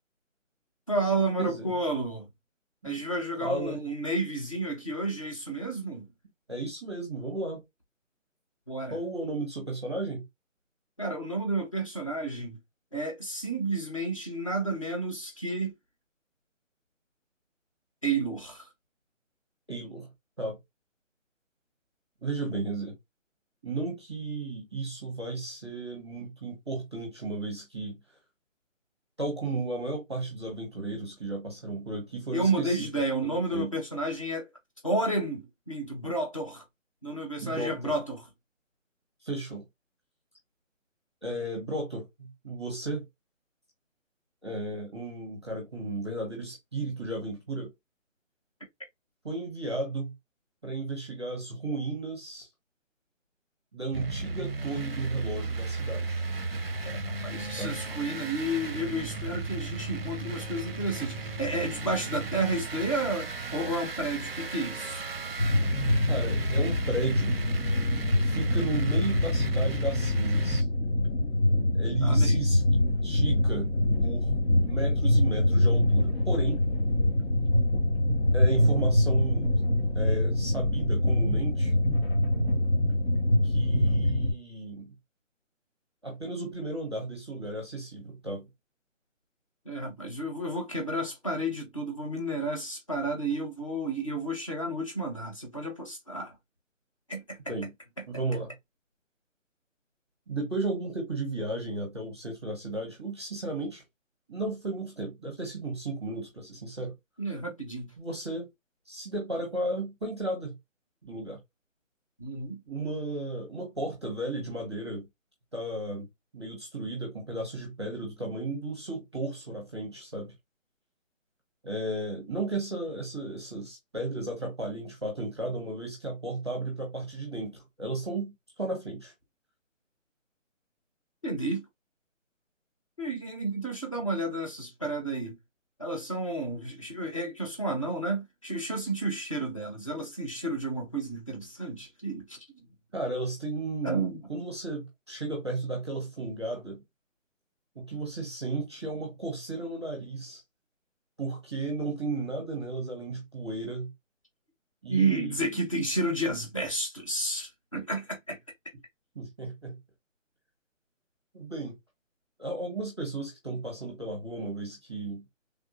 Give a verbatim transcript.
Fala, Pois é. Marapolo. A gente vai jogar um, Fala, um Navyzinho aqui hoje, é isso mesmo? é isso mesmo, vamos lá. Qual Bora. é o nome do seu personagem? Cara, o nome do meu personagem é simplesmente nada menos que Eilor. Eilor, tá. Veja bem, quer dizer, não que isso vai ser muito importante, uma vez que, tal como a maior parte dos aventureiros que já passaram por aqui, foram Eu mudei de esquecidos ideia, o pelo nome do meu tempo. personagem é Thorin, minto, Brotor. O nome do meu personagem é Brotor, Brotor. fechou. É, Brotor, você é um cara com um verdadeiro espírito de aventura, foi enviado para investigar as ruínas da antiga torre do relógio da cidade, Rapaz, tá? essas ruínas aí, eu eu espero que a gente encontre umas coisas interessantes. É, é debaixo da terra isso daí é- ou é um prédio? O que que é isso? Cara, é um prédio que fica no meio da cidade das cinzas. Ele se Amém. estica por metros e metros de altura. Porém, é informação é, sabida comumente que apenas o primeiro andar desse lugar é acessível, tá? É, rapaz, eu vou, eu vou quebrar as paredes tudo, vou minerar essas paradas aí, eu vou, e eu vou chegar no último andar. Você pode apostar. Bem, vamos lá. Depois de algum tempo de viagem até o centro da cidade, o que sinceramente não foi muito tempo, deve ter sido uns cinco minutos, para ser sincero, É, rapidinho. você se depara com a, com a entrada do lugar. Uhum. Uma, uma porta velha de madeira que tá meio destruída, com pedaços de pedra do tamanho do seu torso na frente, sabe? É, não que essa, essa- essas pedras atrapalhem de fato a entrada, uma vez que a porta abre para a parte de dentro. Elas estão só na frente. Entendi. E- e- Então deixa eu dar uma olhada nessas paradas aí. Elas são. É que eu sou um anão, né? Deixa deixa eu sentir o cheiro delas. Elas têm cheiro de alguma coisa interessante? Cara, elas têm. Quando você chega perto daquela fungada, o que você sente é uma coceira no nariz, porque não tem nada nelas além de poeira Hum, e. Diz aqui tem cheiro de asbestos. Bem, há algumas pessoas que estão passando pela rua, uma vez que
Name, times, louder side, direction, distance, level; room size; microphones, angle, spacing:
voice 1, 0.9-2.3 2.8-6.1 8.7-9.0 11.0-12.6 12.9-15.7 18.0-18.7 32.3-34.5 34.8-36.6 37.0-38.2 56.8-65.1 72.0-72.4 89.6-96.4 97.1-97.4 107.2-107.9 112.2-112.6 131.2-131.7 133.0-135.4 135.8-142.6 143.8-144.2 154.9-158.4, right 2 dB, 25° left, 0.7 m, -31 dB
voice 2, 1.4-1.7 2.8-2.9 3.4-3.8 6.5-7.6 8.9-10.2 19.7-20.1 20.4-20.6 22.2-23.0 23.6-28.0 29.2-32.9 33.2-33.7 37.4-37.9 39.2-39.7 41.2-43.0 44.4-47.7 49.2-50.1 50.6-52.5 53.7-56.2 57.6-57.8 66.1-67.4 68.1-70.6 71.7-72.6 73.0-73.7 74.0-76.6 78.3-79.5 79.9-81.7 83.4-84.9 86.0-88.5 97.5-97.7 98.1-98.5 100.3-103.8 104.3-106.9 108.0-108.5 108.9-110.6 111.0-111.4 112.7-115.1 115.5-116.1 116.3-120.3 121.6-129.1 142.9-146.8 147.7-150.4 151.2-153.9 154.8-155.3 155.5-155.7 159.2-159.8 161.3-161.8 162.4-165.2, right 2 dB, 20° right, 0.8 m, -34 dB
sound 1, 53.9-70.6, right 3 dB, 50° right, 0.5 m, -35 dB
sound 2, 65.4-84.3, left 1 dB, 55° left, 1.3 m, -24 dB
3.4 x 2.6 x 2.4 m
hypercardioid pair, 175°, 39 cm